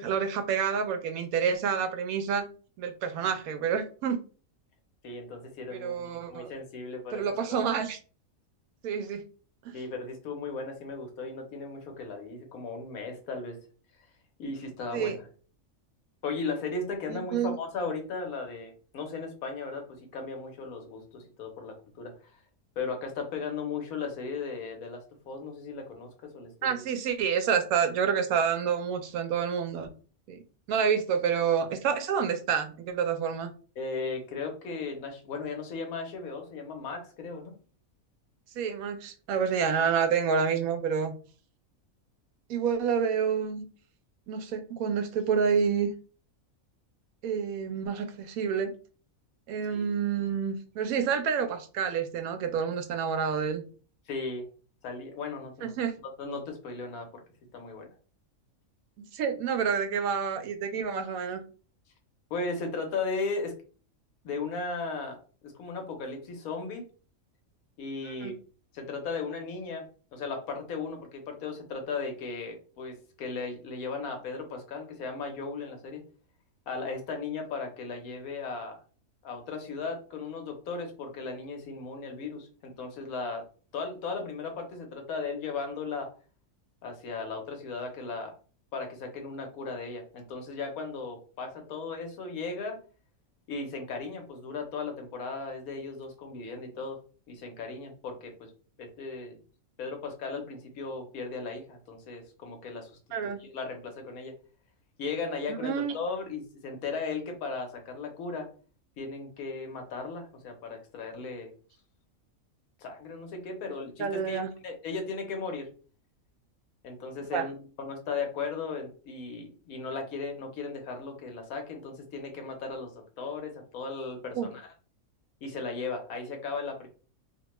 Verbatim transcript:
la oreja pegada porque me interesa la premisa del personaje, pero... Sí, entonces sí eres pero... muy, muy sensible. Para pero lo pasó mal. Sí, sí. Sí, pero sí estuvo muy buena, sí me gustó y no tiene mucho que la vi, como un mes tal vez. Y sí estaba sí. buena. Oye, la serie esta que anda muy famosa ahorita, la de, no sé en España, ¿verdad? Pues sí cambia mucho los gustos y todo por la cultura. Pero acá está pegando mucho la serie de The Last of Us, no sé si la conozcas o la estás... Ah, sí, sí, esa está, yo creo que está dando mucho en todo el mundo. Sí. No la he visto, pero ¿está, ¿esa dónde está? ¿En qué plataforma? Eh, creo que, bueno, ya no se llama H B O, se llama Max, creo, ¿no? Sí, Max. Ah, pues ya, no, no la tengo ahora mismo, pero igual la veo, no sé, cuando esté por ahí eh, más accesible. Eh, pero sí, está el Pedro Pascal este, ¿no? Que todo el mundo está enamorado de él. Sí, salí, bueno, no, no, no, no te spoileo nada porque sí está muy buena. Sí, no, pero ¿de qué va, de qué iba más o menos? Pues se trata de, de una, es como un apocalipsis zombie y uh-huh. se trata de una niña, o sea, la parte uno, porque hay parte dos, se trata de que, pues, que le, le llevan a Pedro Pascal, que se llama Joel en la serie, a, la, a esta niña para que la lleve a, a otra ciudad con unos doctores porque la niña es inmune al virus. Entonces, la, toda, toda la primera parte se trata de él llevándola hacia la otra ciudad a que la... para que saquen una cura de ella. Entonces ya cuando pasa todo eso, llega y se encariñan, pues dura toda la temporada, es de ellos dos conviviendo y todo, y se encariñan, porque pues este Pedro Pascal al principio pierde a la hija, entonces como que la sustituye, la reemplaza con ella. Llegan allá con el doctor y se entera él que para sacar la cura tienen que matarla, o sea, para extraerle sangre, no sé qué, pero el chiste es que ella tiene, ella tiene que morir. Entonces él no está de acuerdo y, y no la quiere, no quieren dejarlo que la saque, entonces tiene que matar a los doctores, a todo el personal, uh. y se la lleva. Ahí se acaba la,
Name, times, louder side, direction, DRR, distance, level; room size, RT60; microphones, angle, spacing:
voice 1, 0.0-2.5 2.8-4.2 5.7-6.5 7.1-8.0 8.8-9.2 9.6-9.8 14.9-15.2 17.1-17.5 26.6-29.9 30.3-30.4 30.7-33.5 38.6-41.1 42.5-43.7 44.3-45.9 47.2-48.7 49.5-53.6 55.6-55.9 59.1-61.4 68.0-68.3 103.1-103.4 105.6-105.9 114.0-114.5 117.3-117.5 124.4-124.5, right 7 dB, 90° right, 8 dB, 1.0 m, -28 dB
voice 2, 5.0-7.2 9.7-13.6 14.4-15.1 16.2-22.4 22.8-26.8 33.8-37.6 49.7-49.8 54.1-54.5 54.8-55.7 56.0-57.1 57.5-57.9 62.3-63.5 64.2-65.2 65.4-66.8 67.8-68.3 68.7-76.0 76.7-78.8 79.2-83.4 83.7-86.1 86.8-88.3 88.7-92.8 93.5-97.0 97.3-98.5 98.8-99.4 99.8-104.3 105.0-108.5 109.0-111.5 112.8-115.7 116.8-122.9 123.2-124.6 125.4-126.9, left 4 dB, 90° left, 4 dB, 1.2 m, -36 dB
2.8 x 2.2 x 3.0 m, 0.39 s
omnidirectional pair, 1.4 m